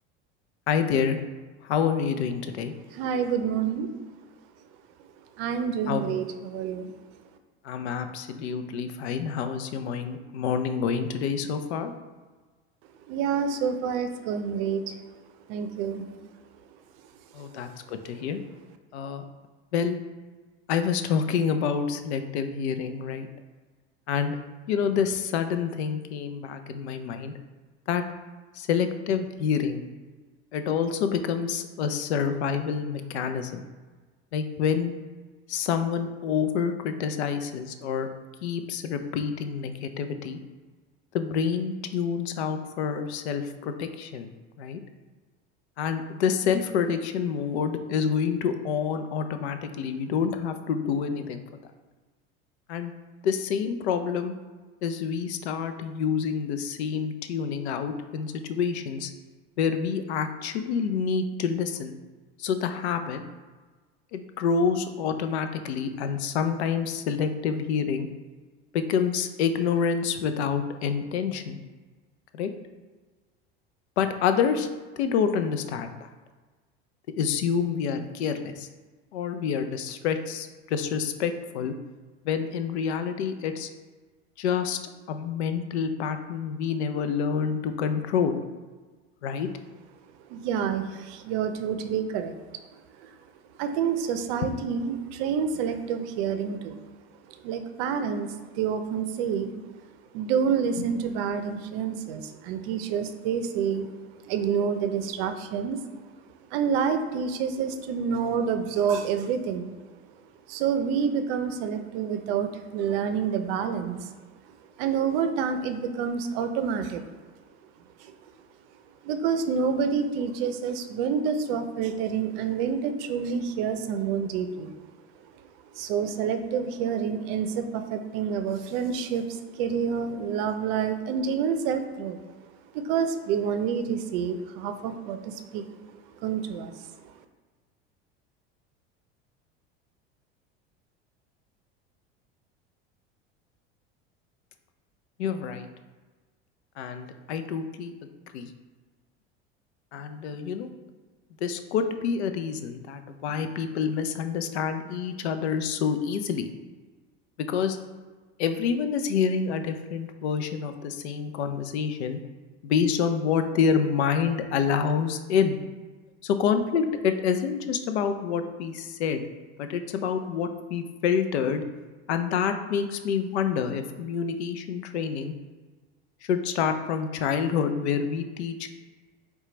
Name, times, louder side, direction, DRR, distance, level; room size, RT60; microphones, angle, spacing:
voice 1, 0.7-1.2 1.6-2.7 5.9-6.0 7.6-11.9 17.3-18.4 18.9-19.3 19.7-20.0 20.7-23.3 24.1-24.4 24.7-27.3 27.9-28.0 28.6-29.8 30.5-33.7 34.3-34.9 35.5-38.1 38.4-40.4 41.1-44.3 44.6-44.8 45.8-51.4 52.7-52.9 53.2-54.3 54.8-59.1 59.6-61.9 62.4-63.2 64.1-68.1 68.7-71.6 72.3-72.5 74.0-74.7 75.0-76.1 77.2-78.7 79.1-81.7 82.2-83.7 84.4-84.8 85.1-88.4 89.2-89.5 94.4-94.6 100.8-100.9 145.2-145.7 146.8-147.9 148.3-148.5 149.9-150.7 151.4-156.5 157.4-157.8 158.4-162.2 162.6-165.6 166.2-169.3 169.6-171.6 172.1-175.3 176.2-178.7, left 6 dB, 80° left, 8 dB, 0.5 m, -27 dB
voice 2, 2.9-3.9 5.4-6.9 13.1-14.9 15.5-16.0 17.4-17.5 90.3-92.3 93.0-93.1 93.6-96.7 97.4-98.3 98.5-99.5 100.1-103.9 104.3-105.8 106.5-109.7 110.5-114.1 114.8-117.0 118.0-118.1 119.0-124.7 125.8-132.2 132.7-135.6 136.2-136.7, right 7 dB, 65° right, 8 dB, 0.5 m, -28 dB
4.3 x 2.3 x 3.8 m, 1.3 s
hypercardioid pair, 85°, 32 cm